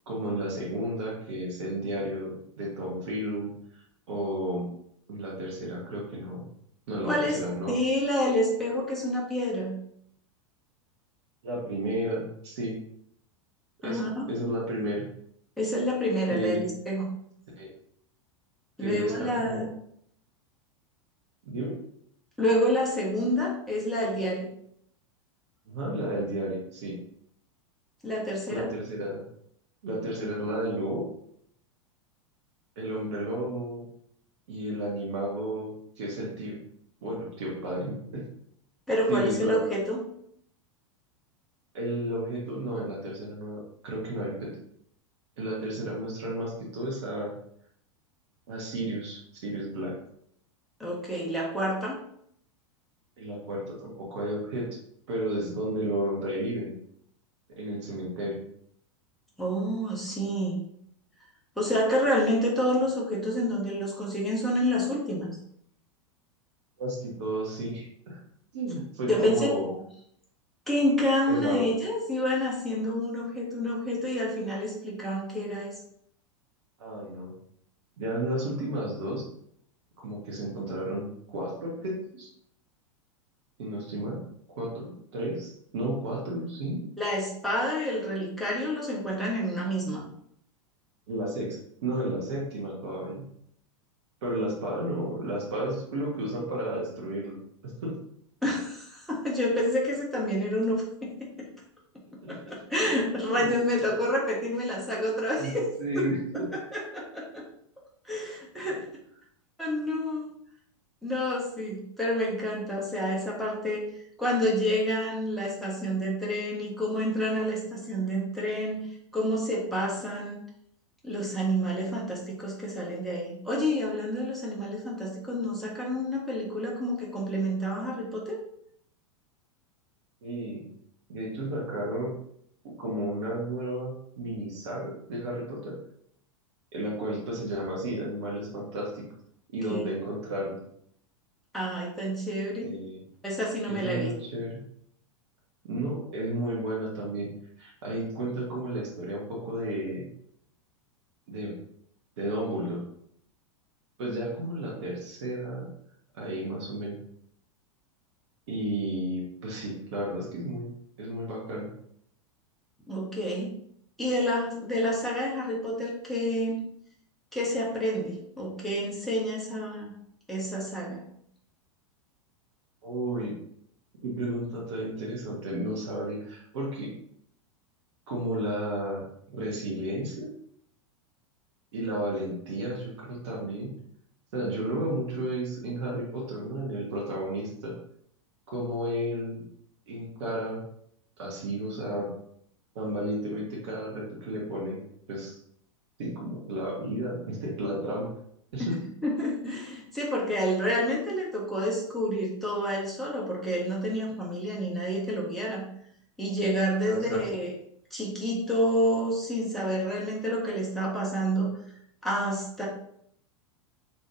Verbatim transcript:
como en la segunda, que es el diario de Tom Riddle, o la tercera creo que no, no, la ¿Cuál es? tercera no. Sí, la del espejo que es una piedra. La primera, sí, esa, Ajá. esa es la primera. Esa es la primera, la del Y espejo. sí, sí, Luego esa, la, dime. luego la segunda es la del diario. Ajá, la del diario, sí. La La tercera. tercera, la tercera es la del lobo, el hombre lobo y el animado que es el tío, bueno, el tío padre. Pero ¿cuál Sí, es el la, objeto? el objeto, no, en la tercera no, creo que no hay objeto. En la tercera muestran más que todo es a, a Sirius, Sirius Black. Ok, la cuarta. En la cuarta tampoco hay objeto, pero es donde lo reviven, en el cementerio. Oh, sí. O sea que realmente todos los objetos en donde los consiguen son en las últimas. Más que todo, sí. Fue Yo pensé como que en cada en una la, de ellas iban haciendo un objeto, un objeto y al final explicaban qué era eso. ah, no. Ya en las últimas dos, como que se encontraron cuatro objetos, y no estoy mal, cuatro, tres, no, cuatro, sí. La espada y el relicario los encuentran en una misma. En la sexta, no, en la séptima todavía. Pero la espada no, la espada es lo que usan para destruirlo. Yo pensé que ese también era un objeto. Rayos, me tocó repetirme la saga otra vez. Sí. Oh, no. No, sí, pero me encanta, o sea, esa parte cuando llegan a la estación de tren y cómo entran a la estación de tren, cómo se pasan los animales fantásticos que salen de ahí. Oye, y hablando de los animales fantásticos, ¿no sacaron una película como que complementaba a Harry Potter? Y de hecho sacaron como una nueva mini saga de Harry Potter, en la cual pues se llama así, Animales Fantásticos, y donde ¿Qué? encontrarlos. Ay, tan chévere. Eh, Esa sí no me la he Esa es visto. chévere. No, es muy buena también. Ahí cuenta como la historia un poco de, de, de Dumbledore. Pues ya como la tercera, ahí más o menos. Y pues sí, la verdad es que es muy, es muy bacana. Ok. Y de la, de la saga de Harry Potter, ¿qué, qué se aprende o qué enseña esa, esa saga? Uy, qué pregunta tan interesante, no sabría. Porque como la resiliencia y la valentía, yo creo también. O sea, yo lo veo mucho es en Harry Potter, ¿no? En el protagonista, como él encara así, o sea, tan valientemente cada reto que le pone, pues sí, como la vida, este, la trama. Sí, porque a él realmente le tocó descubrir todo a él solo, porque él no tenía familia ni nadie que lo guiara. Y llegar Exacto. desde chiquito sin saber realmente lo que le estaba pasando hasta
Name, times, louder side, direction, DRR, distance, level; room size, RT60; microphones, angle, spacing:
voice 1, 0.1-3.8 4.1-4.7 5.1-6.5 6.9-7.8 11.4-12.8 13.8-15.0 16.3-16.6 17.6-17.7 18.8-19.6 21.4-21.8 25.7-27.0 28.5-29.2 29.8-31.0 32.8-33.8 34.5-36.6 37.0-38.2 39.1-39.6 41.7-44.5 45.4-47.3 48.5-50.0 53.2-54.7 55.1-56.7 57.6-58.4 66.8-68.2 68.5-69.7 71.3-71.7 76.8-77.3 78.0-79.3 80.0-81.1 81.3-82.3 83.6-84.2 84.6-86.8 91.1-93.2 94.2-97.4 97.6-97.9 102.2-102.4 103.2-103.5 105.4-105.5 105.8-106.6 108.7-108.8 130.2-130.7 131.1-132.1 132.6-135.8 136.7-139.1 139.5-140.6 142.6-143.0 143.7-144.6 145.6-147.3 147.6-150.0 151.3-151.6 152.2-152.8 154.0-155.7 156.1-157.0 158.5-160.7 161.0-161.7 172.8-173.3 174.0-176.9 178.1-180.3 181.7-183.7 184.3-187.7 188.5-189.4 189.9-190.6 191.2-192.1 192.7-194.8 195.1-195.4 196.0-198.1 198.5-198.8 206.8-207.2, right 1 dB, 55° right, -2 dB, 1.3 m, -32 dB
voice 2, 7.0-7.4 7.7-9.7 13.8-14.3 15.6-17.1 18.8-19.7 22.4-24.5 28.0-28.7 38.9-40.0 50.8-52.0 59.4-60.6 61.6-65.4 69.1-69.5 70.7-75.8 87.0-90.1 98.4-101.1 102.3-105.7 105.9-106.1 106.7-107.4 108.1-108.9 109.6-110.3 111.0-113.8 114.2-118.9 119.1-120.4 121.0-128.4 139.7-139.8 141.5-142.7 143.2-144.1 162.9-163.5 164.0-166.6 167.3-169.9 170.3-171.0 198.6-198.8 199.0-205.6 206.2-207.5 207.9-211.5 212.0-212.7, equal, ahead, -4 dB, 1.3 m, -28 dB
4.3 x 3.1 x 2.8 m, 0.69 s
figure-of-eight pair, 90°, 17 cm